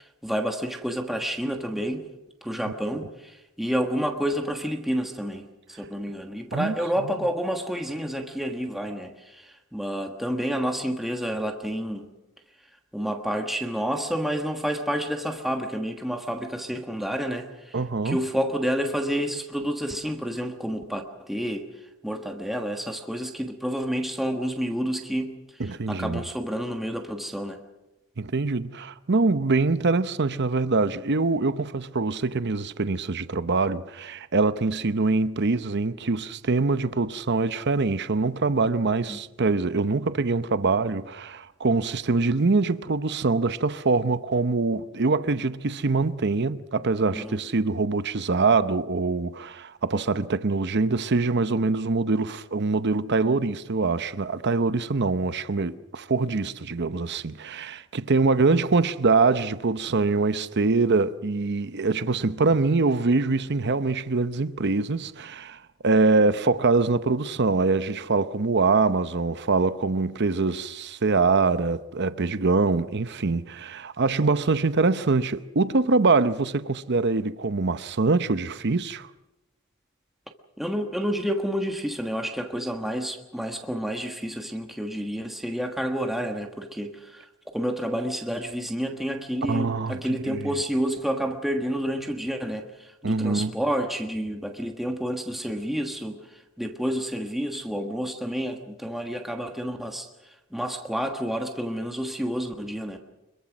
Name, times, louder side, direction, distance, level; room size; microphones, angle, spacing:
voice 1, 0.0-2.1 2.4-5.4 5.7-12.1 12.9-21.7 22.0-27.6 39.1-39.2 47.1-47.4 80.6-87.3 87.5-103.0, equal, ahead, 1.4 m, -29 dB
voice 2, 17.7-18.2 25.6-26.2 28.2-79.1 89.4-90.4 93.0-93.5, right 3 dB, 50° right, 0.8 m, -24 dB
25.5 x 22.0 x 6.1 m
head